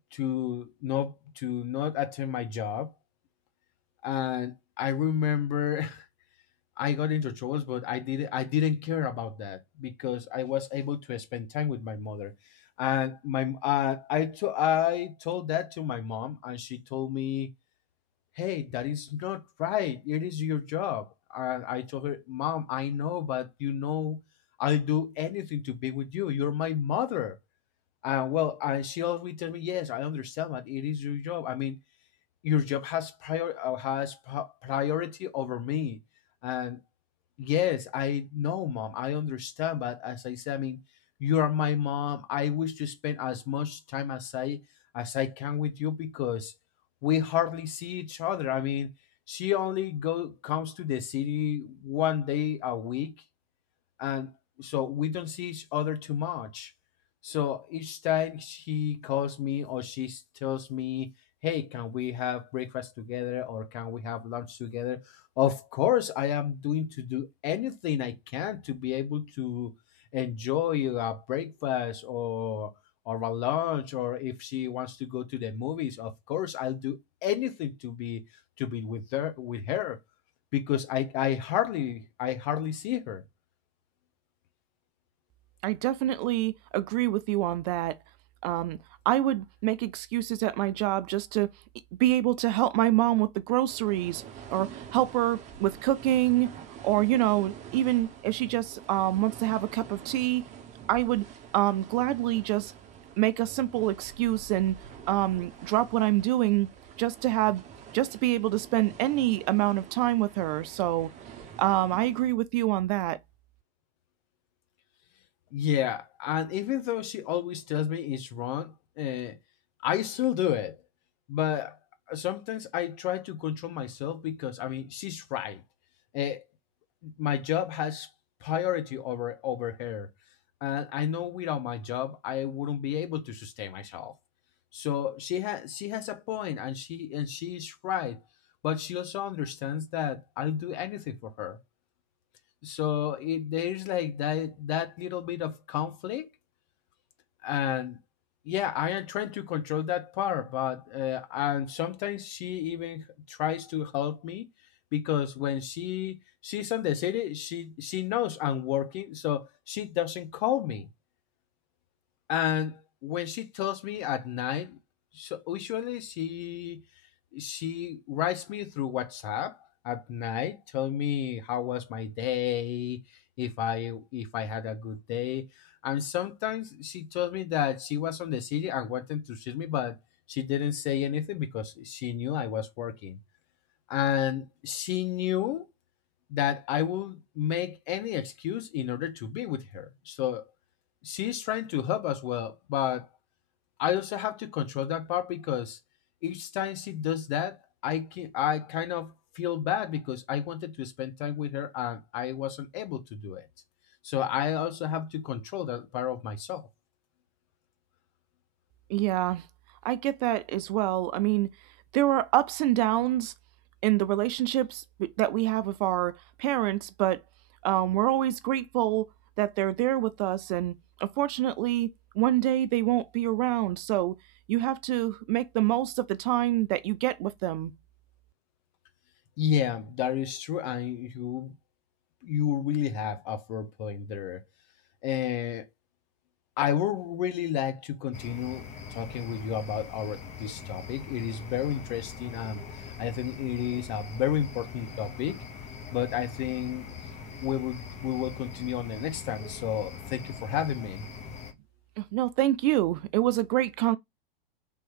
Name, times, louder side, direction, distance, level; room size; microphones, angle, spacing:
voice 1, 0.1-2.9 4.0-6.1 6.8-12.3 12.8-17.5 18.4-24.2 24.6-27.4 28.0-31.8 32.4-36.0 36.4-36.8 37.4-40.8 41.2-44.6 44.9-46.5 47.0-48.9 49.3-53.1 54.0-54.3 54.6-56.7 57.2-61.1 61.4-69.7 70.1-72.7 73.1-78.2 78.6-80.0 80.5-83.2 115.5-119.4 119.8-120.8 121.3-121.8 122.1-125.6 126.1-126.4 127.0-128.1 128.4-130.1 130.6-134.1 134.7-138.2 138.6-141.6 142.6-146.3 147.4-148.0 148.4-154.5 154.9-156.2 156.4-160.9 162.3-164.8 165.1-166.8 167.3-169.6 169.8-173.0 173.4-180.0 180.3-183.2 183.9-185.7 186.3-190.4 191.0-193.1 193.8-195.8 196.2-197.6 197.8-203.5 204.0-206.7 229.4-231.5 232.2-234.4 235.0-235.7 236.6-242.6 243.0-245.4 245.9-246.9 247.4-251.0, left 10 dB, 50° left, 1.0 m, -31 dB
voice 2, 85.6-87.9 88.4-88.8 89.1-91.5 92.0-94.2 94.5-96.5 96.8-100.4 100.9-101.2 101.5-102.7 103.2-104.8 105.1-106.7 107.0-107.6 107.9-111.1 111.6-113.2 208.9-209.4 209.8-211.5 211.9-213.3 213.8-216.1 216.4-217.2 217.6-219.1 219.4-221.9 222.1-224.1 224.5-227.7 252.0-254.0, right 15 dB, 45° right, 0.4 m, -26 dB
sound 1, 93.7-112.3, right 8 dB, 25° right, 0.8 m, -47 dB
sound 2, 238.1-251.5, left 5 dB, 25° left, 0.8 m, -42 dB
3.6 x 3.0 x 4.6 m
hypercardioid pair, 100°, 29 cm